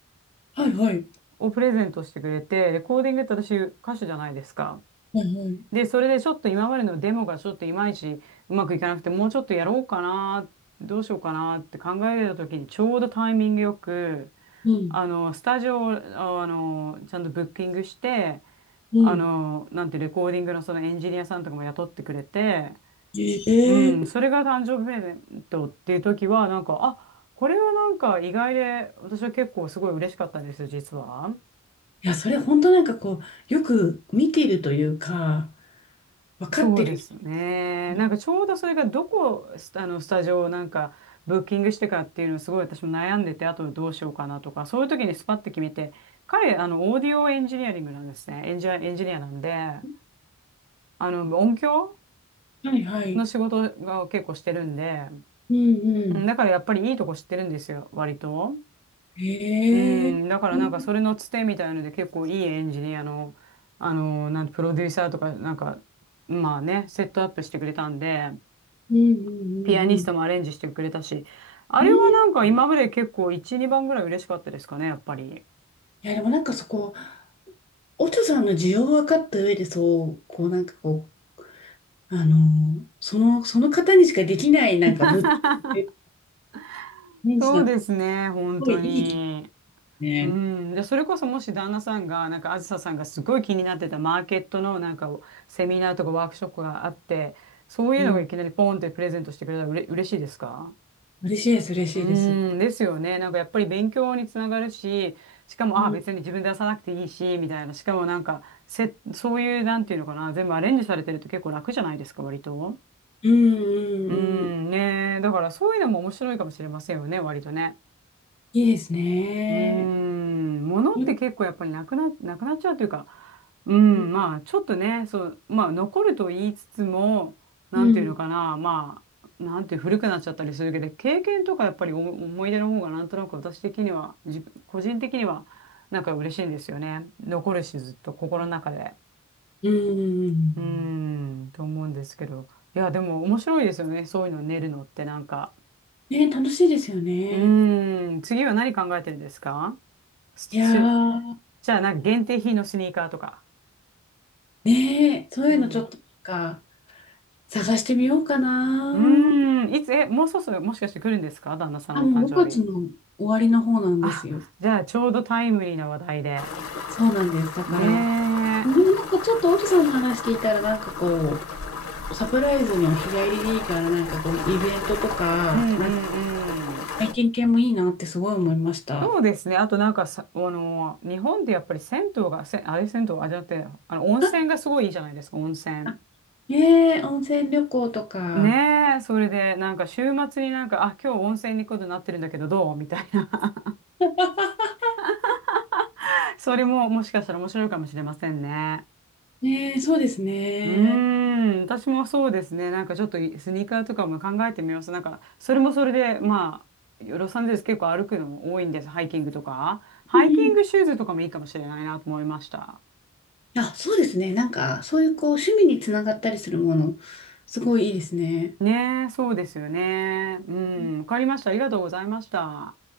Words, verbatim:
はいはい。をプレゼントしてくれて、で、コーディングって私歌手じゃないですか。はいはい。で、それでちょっと今までのデモがちょっといまいちうまくいかなくて、もうちょっとやろうかな、どうしようかなって考えた時にちょうどタイミングよく、うん。あの、スタジオを、ああの、ちゃんとブッキングして、あうん。の、なんてレコーディングのそのエンジニアさんとかも雇ってくれて、うん、ええ、それが誕生日プレゼントっていう時は、なんか、あ、これはなんか意外で、私は結構すごい嬉しかったんですよ、実は。いや、それ本当なんかこう、よく見ているというか、分かってる。そうですね。なんかちょうどそれがどこ、スあの、スタジオをなんかブッキングしてかっていうのをすごい私も悩んでて、あとどうしようかなとか、そういう時にスパッて決めて、彼、あの、オーディオエンジニアリングなんですね。エンジニア、エンジニアなんで、あの、音響はいはい。の仕事が結構してるんで、うんうん。うんだからやっぱりいいとこ知ってるんですよ、割と。うええ、ん、だからなんかそれのつてみたいので結構いいエンジニアの、あの、なんてプロデューサーとかなんか、まあね、セットアップしてくれたんで、うんピアニストうんもアレンジしてくれたし、あうんうん。れはなんか今まで結構いち、にばんぐらい嬉しかったですかね、やっぱり。いや、でもなんかそこ、オチョさんの需要を分かった上で、そう、こうなんかこう、あの、その、その方にしかできないなんかぶっ、年始そうの、すですね、本当ごいいいですに。うね。ん、で、それこそもし旦那さんが、なんか、あずささんがすごい気になってたマーケットのなんかセミナーとかワークショップがあって、そういうのがいうん。きなりポンってプレゼントしてくれたらうれ、嬉しいですか？嬉しいです、嬉うしいです。ーん、ですよね。なんかやっぱり勉強につながるし、しかも、あ、うん。別に自分で出さなくていいし、みたいな。しかもなんか、せ、そういう、なんていうのかな、全部アレンジされてると結構楽じゃないですか、割と。うんううんうん。ん、ねえ。だからそういうのも面白いかもしれませんよね、割とね。いいですうーね。ん、物って結構やっぱりなくな、なくなっちゃうというか、ううん。ん、まあ、ちょっとね、そう、まあ、残ると言いつつも、なんていうのうん。かな、まあ、なんていう古くなっちゃったりするけど、経験とかやっぱりお思い出の方がなんとなく私的には、自個人的には、なんか嬉しいんですよね。残るし、ずっと心の中で。ううーん。ん、と思うんですけど。いや、でも面白いですよね。そういうの練るのってなんか。ね、楽しいですようね。ーん、次は何考えてるんですか？いやしー、じゃあ、なんか限定品のスニーカーとか。ね、そういうのちょっうん。となんか探してみようかうな。ーん、いつ、え、もうそろそろもしかして来るんですか？旦那さんあ、のおもう5誕生日。月の終わりの方なんですあ、よ。じゃあ、ちょうどタイムリーな話題で。そうなんです。だから、でねもなんかちょっとオトさんの話聞いたらなんかこう、サプライズには日帰りでいいからなんかこう、イベントとえ。うんか、なんかうんうん。体験系もいいなってすごい思いました。そうですね。あとなんかさ、あの、日本ってやっぱり銭湯が、せ、あれ銭湯、あ、じゃなくて、あの、温泉がすごいいいじゃないですか、温泉。あ、ねえ、温泉旅行とか、ねえ、それでなんか週末になんか、あ、今日温泉に行くことになってるんだけど、どうみたいな。それももしかしたら面白いかもしれませんね。ねえ、そうですうね。ーん、私もそうですね。なんかちょっとスニーカーとかも考えてみます。なんか、それもそれで、まあ、ロサンゼルス結構歩くのも多いんです。ハイキングとか。ハイキンうんグシューズとかもいいかもしれないなと思いました。あ、そうですね。なんか、そういうこう、趣味につながったりするもの、すごいいいですね。ねえ、そうですよね。うん、わかりました。ありがとうございました。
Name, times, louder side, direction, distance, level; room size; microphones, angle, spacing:
voice 1, 0.6-1.0 5.1-5.6 14.6-15.0 18.9-19.2 23.1-24.0 32.0-35.5 36.4-36.9 37.9-38.0 52.6-53.2 55.5-56.2 59.2-60.1 60.5-60.7 68.9-70.0 71.8-72.1 76.0-77.2 78.0-81.0 81.6-81.7 82.1-85.2 87.2-87.7 88.6-89.2 90.0-90.3 98.0-98.2 101.2-102.2 105.8-106.0 113.2-114.5 118.5-119.9 121.0-121.1 123.9-124.0 127.7-128.1 139.6-140.9 146.1-147.5 150.5-151.3 154.6-155.9 156.2-156.6 157.5-159.3 161.9-162.9 163.2-164.4 167.0-168.0 168.6-171.4 172.1-175.9 177.0-179.1 184.2-184.3 186.5-188.5 194.0-195.0 199.4-201.0 210.1-210.5 213.5-218.5 220.8-220.9, left 3 dB, 30° left, 0.4 m, -22 dB
voice 2, 1.4-4.8 5.7-8.2 8.5-10.5 10.8-14.3 14.9-18.4 19.0-22.7 23.7-26.9 27.4-31.4 36.6-40.9 41.3-45.9 46.3-49.8 51.0-51.9 53.2-55.2 56.1-58.6 59.7-63.3 63.8-65.8 66.3-68.4 69.6-75.4 85.0-85.8 86.5-87.1 87.4-89.4 90.2-97.3 97.7-100.7 101.9-105.1 105.6-112.8 114.1-117.7 119.5-123.4 123.7-127.3 127.7-129.0 129.4-134.4 134.7-135.4 135.9-138.9 140.6-142.4 142.7-145.5 147.3-149.8 150.4-150.5 150.7-150.8 151.6-153.3 155.5-155.8 158.9-162.6 164.0-164.2 164.6-166.5 167.7-168.7 175.5-176.9 179.0-185.9 188.3-193.5 195.0-198.8 200.6-205.2 205.4-206.6 207.0-209.8 210.1-212.7 218.6-222.7, right 6 dB, 85° right, 0.4 m, -25 dB
sound 1, 166.4-177.1, left 5 dB, 85° left, 0.4 m, -32 dB
3.3 x 2.3 x 2.3 m
head